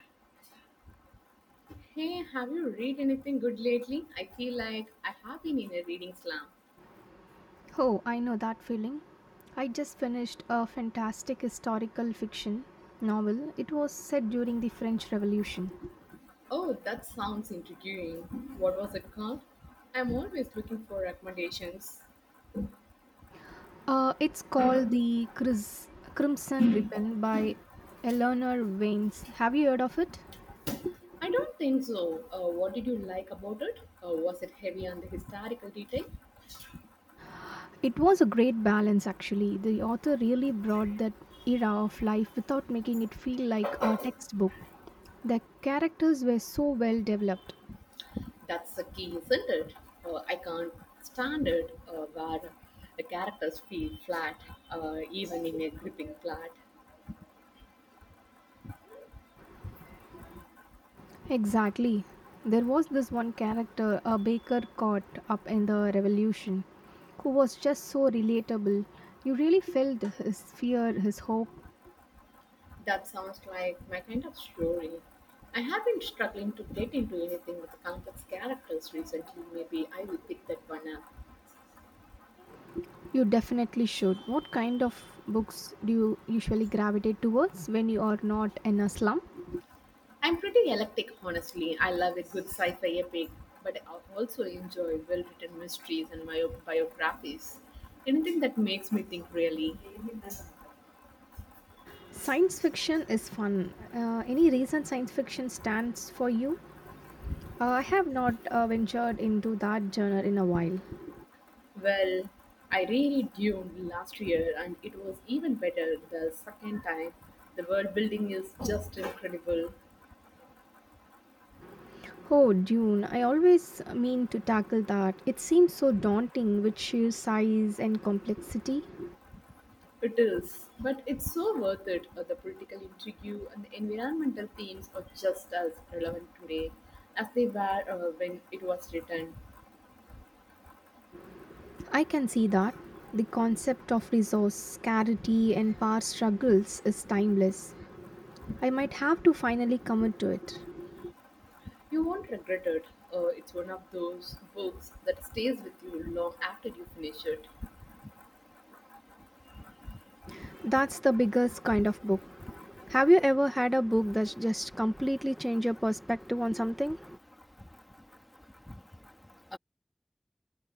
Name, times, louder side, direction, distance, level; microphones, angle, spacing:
voice 1, 2.0-6.4 16.5-19.4 19.9-21.7 22.5-22.7 24.6-25.0 26.6-26.9 27.3-27.5 30.7-30.8 31.2-33.7 34.0-34.4 34.6-36.1 43.6-44.1 48.5-48.6 49.0-49.7 50.0-50.7 51.2-52.4 53.1-54.3 54.7-56.5 72.9-74.2 74.6-75.0 75.5-78.0 78.3-79.2 79.5-80.2 80.7-81.0 90.2-93.3 93.6-95.2 95.5-97.4 98.1-100.3 107.3-107.4 111.8-112.3 112.7-116.3 116.6-117.1 117.6-119.7 126.0-126.1 130.0-130.5 130.8-132.0 132.4-132.9 133.2-136.2 136.5-136.7 137.2-139.3 148.5-148.6 151.9-152.8 153.1-154.3 154.6-154.7 155.4-156.5 157.0-157.4, left 1 dB, 25° left, 2.4 m, -33 dB
voice 2, 7.7-9.0 9.5-12.6 13.0-15.8 23.3-25.8 26.2-27.5 28.0-30.2 30.8-30.9 37.2-41.1 41.5-44.0 44.3-44.5 45.2-47.4 61.2-62.1 62.4-66.6 67.2-71.5 82.7-82.8 83.1-89.6 101.9-106.6 107.2-111.1 121.6-129.1 141.1-151.1 160.3-162.2 162.4-167.2, equal, 5° right, 1.6 m, -29 dB
wide cardioid pair, 50°, 0 cm